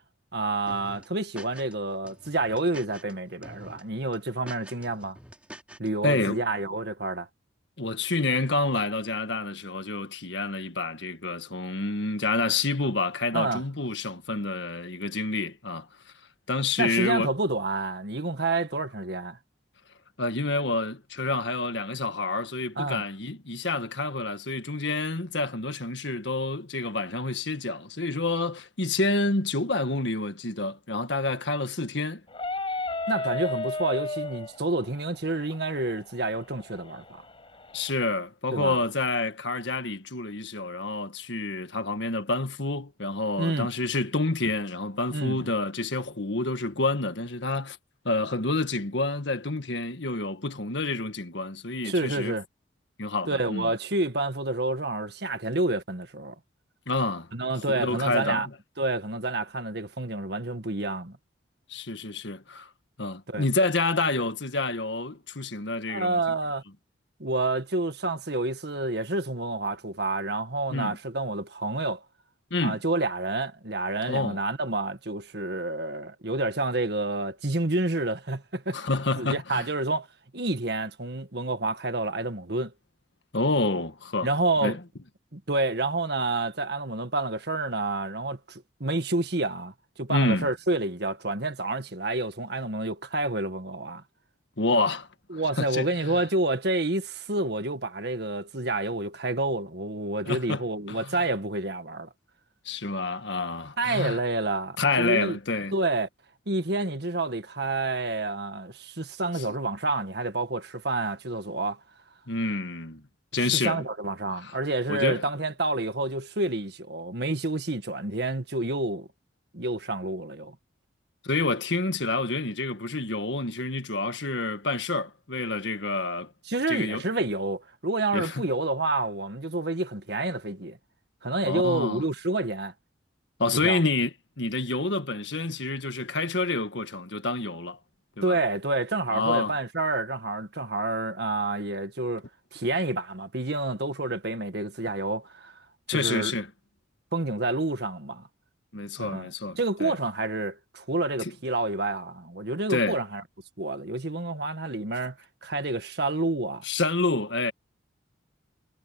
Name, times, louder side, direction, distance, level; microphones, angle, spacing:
voice 1, 0.3-5.2 5.8-7.3 13.3-13.6 16.8-19.4 22.8-23.0 33.1-37.0 38.5-38.8 43.4-43.7 45.1-45.5 51.8-52.4 53.3-56.3 57.3-58.5 58.8-61.2 63.3-63.5 65.9-66.6 67.2-72.0 72.6-78.8 79.2-80.1 80.3-82.7 84.2-84.8 85.3-94.0 95.3-102.1 103.8-105.4 105.7-106.1 106.5-111.8 113.5-119.1 119.5-120.5 126.5-130.8 131.2-132.7 133.6-133.8 138.2-142.3 142.5-145.6 145.9-146.3 147.1-148.3 149.0-149.3 149.6-153.2 153.6-155.1 155.4-156.7, right 2 dB, 60° right, 1.7 m, -29 dB
sound 1, 0.7-1.7 2.0-3.1 3.4-3.8 4.1-5.9, right 1 dB, 5° right, 2.9 m, -46 dB
voice 2, 6.0-6.5 7.8-15.9 16.5-17.3 20.2-32.2 37.7-47.8 48.0-52.3 53.0-53.7 56.9-57.3 57.7-58.4 61.7-62.7 63.0-66.3 70.7-71.0 72.5-72.8 74.1-74.4 78.7-79.7 83.3-84.3 84.6-84.8 90.1-90.5 94.6-95.1 95.3-96.2 100.2-101.1 102.6-104.2 104.8-105.7 109.5-109.6 112.3-113.0 113.3-113.9 114.3-114.6 114.9-115.2 121.2-126.3 126.7-127.0 128.1-128.4 131.4-132.0 133.4-137.8 138.2-138.4 139.1-139.5 145.9-146.5 148.7-150.0 151.2-151.3 152.7-153.0 156.6-157.5, left 3 dB, 70° left, 1.7 m, -28 dB
sound 2, 32.3-37.9, left 2 dB, 30° left, 5.2 m, -34 dB
head